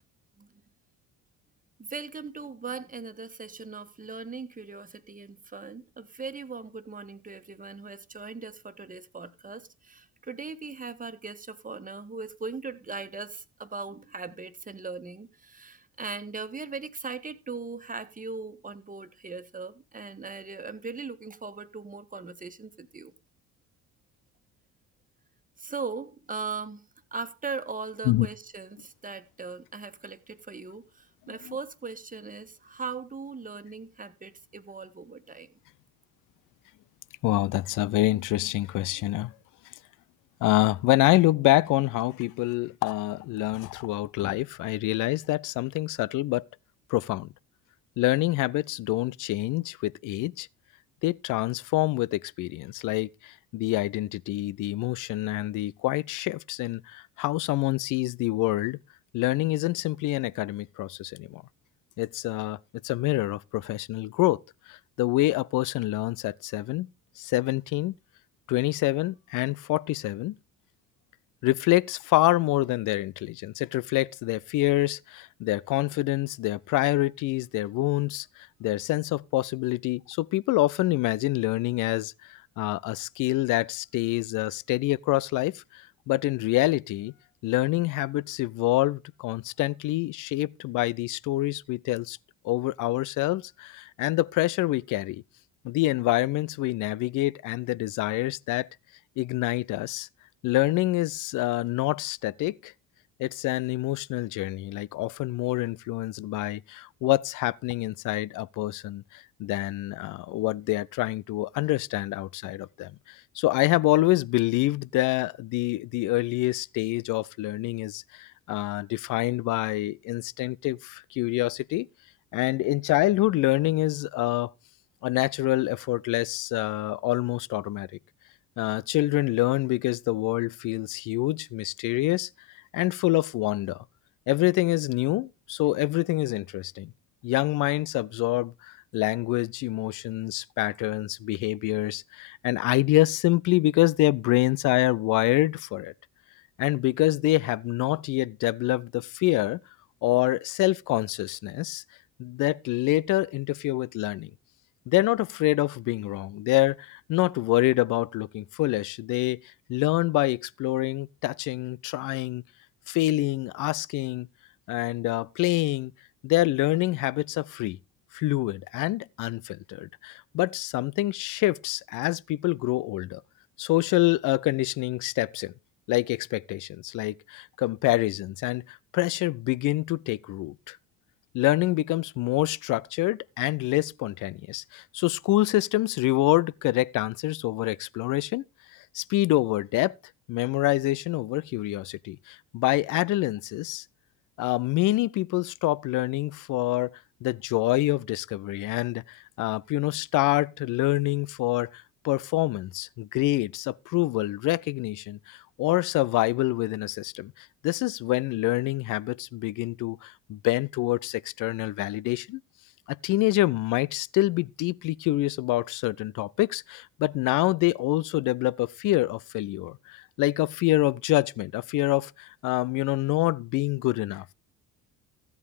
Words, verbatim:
Welcome to one another session of learning, curiosity, and fun. A very warm good morning to everyone who has joined us for today's podcast. Today, we have our guest of honor who is going to guide us about habits and learning. And uh, we are very excited to have you on board here, sir. And I, re- I'm really looking forward to more conversations with you. So, um, after all the Mhm. questions that uh, I have collected for you, my first question is, how do learning habits evolve over time? Wow, that's a very interesting question. huh? Uh, when I look back on how people uh, learn throughout life, I realize that something subtle but profound. Learning habits don't change with age, they transform with experience, like the identity, the emotion, and the quiet shifts in how someone sees the world. Learning isn't simply an academic process anymore. It's a, it's a mirror of professional growth. The way a person learns at seven, seventeen, twenty-seven, and forty-seven reflects far more than their intelligence. It reflects their fears, their confidence, their priorities, their wounds, their sense of possibility. So, people often imagine learning as uh, a skill that stays uh, steady across life, but in reality, learning habits evolved constantly, shaped by the stories we tell st- over ourselves and the pressure we carry, the environments we navigate, and the desires that ignite us. Learning is uh, not static, it's an emotional journey, like often more influenced by what's happening inside a person than uh, what they are trying to understand outside of them. So I have always believed that the the earliest stage of learning is uh, defined by instinctive curiosity, and in childhood learning is uh, a natural, effortless, uh, almost automatic. Uh, children learn because the world feels huge, mysterious, and full of wonder. Everything is new, so everything is interesting. Young minds absorb language, emotions, patterns, behaviors, and ideas simply because their brains are wired for it, and because they have not yet developed the fear or self consciousness that later interfere with learning. They're not afraid of being wrong. They're not worried about looking foolish. They learn by exploring, touching, trying, failing, asking, and uh, playing. Their learning habits are free, fluid, and unfiltered. But something shifts as people grow older. Social uh, conditioning steps in, like expectations, like comparisons, and pressure begin to take root. Learning becomes more structured and less spontaneous. So, school systems reward correct answers over exploration, speed over depth, memorization over curiosity. By adolescence, uh, many people stop learning for the joy of discovery and uh, you know start learning for performance, grades, approval, recognition, or survival within a system. This is when learning habits begin to bent towards external validation. A teenager might still be deeply curious about certain topics, but now they also develop a fear of failure, like a fear of judgment, a fear of um, you know not being good enough.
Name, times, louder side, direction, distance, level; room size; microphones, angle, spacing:
voice 1, 1.8-23.1 25.6-26.8 27.1-35.5, right 4 dB, 20° right, 1.6 m, -39 dB
voice 2, 37.2-39.3 40.4-46.4 46.9-47.3 48.0-50.5 51.0-58.8 59.1-61.4 62.0-62.6 62.8-64.4 64.7-66.9 67.2-67.9 68.5-70.3 71.4-78.3 78.6-87.1 87.4-92.2 92.4-95.2 95.6-98.7 99.2-100.1 100.4-102.7 103.2-121.9 122.3-124.5 125.0-127.9 128.6-132.3 132.7-133.8 134.3-136.9 137.2-145.9 146.6-149.6 150.0-151.8 152.2-154.3 154.9-159.4 159.7-162.4 162.9-164.3 164.7-165.9 166.2-167.8 168.1-173.2 173.6-175.5 175.9-180.8 181.3-188.4 188.7-189.9 190.3-193.8 194.4-196.9 197.2-212.4 212.9-224.3, left 17 dB, 45° left, 0.7 m, -26 dB
16.0 x 8.1 x 5.0 m
figure-of-eight pair, 55°, 46 cm